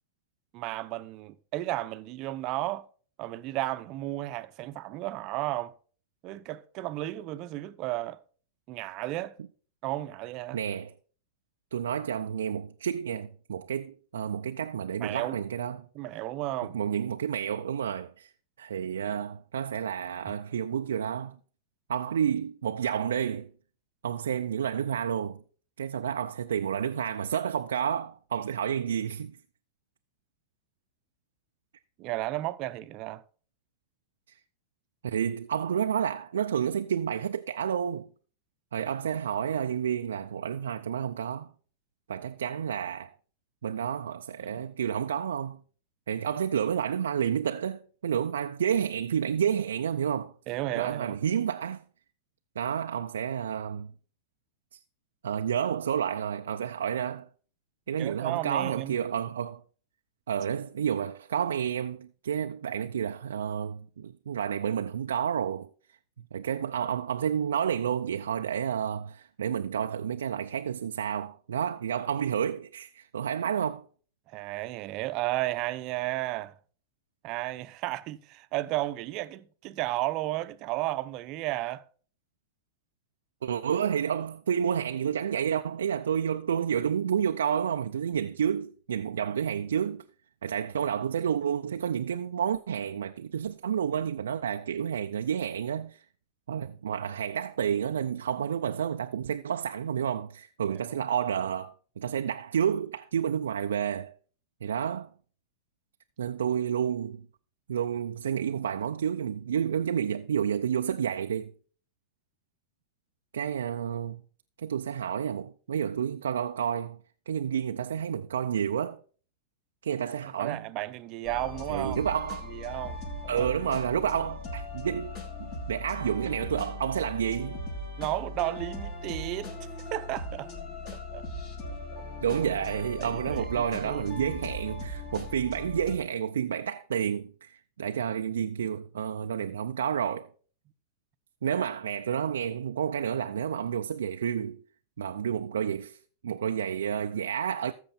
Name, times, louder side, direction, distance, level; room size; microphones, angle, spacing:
voice 1, 0.5-2.9 3.2-5.7 6.2-8.2 8.7-9.3 9.8-10.6 15.0-15.4 15.9-16.8 20.3-20.4 32.0-33.2 44.4-44.6 50.5-51.2 58.0-59.0 74.3-76.6 77.2-81.8 100.7-101.0 120.3-122.0 122.5-123.5 128.0-130.5 131.1-131.3 131.7-132.0 133.0-134.4, right 17 dB, 45° right, 0.7 m, -33 dB
voice 2, 10.5-10.9 11.7-15.9 16.6-18.3 18.6-21.4 21.9-23.5 24.0-25.4 25.8-29.4 35.0-38.1 38.7-41.5 42.1-43.1 43.6-45.6 46.1-50.3 50.8-51.8 52.6-53.9 54.7-54.8 55.2-57.3 57.9-59.6 60.3-65.7 66.3-73.8 83.4-90.0 90.4-96.0 96.5-104.1 104.6-105.1 106.2-107.2 107.7-111.5 113.3-114.2 114.6-117.0 117.3-119.0 119.8-120.7 121.7-122.5 123.3-127.6 132.2-140.3 141.4-144.6 145.0-146.0 146.2-147.7, right 8 dB, 80° right, 0.5 m, -30 dB
sound 1, 121.2-136.0, left 1 dB, 50° left, 5.5 m, -39 dB
14.0 x 6.4 x 4.3 m
hypercardioid pair, 105°, 0 cm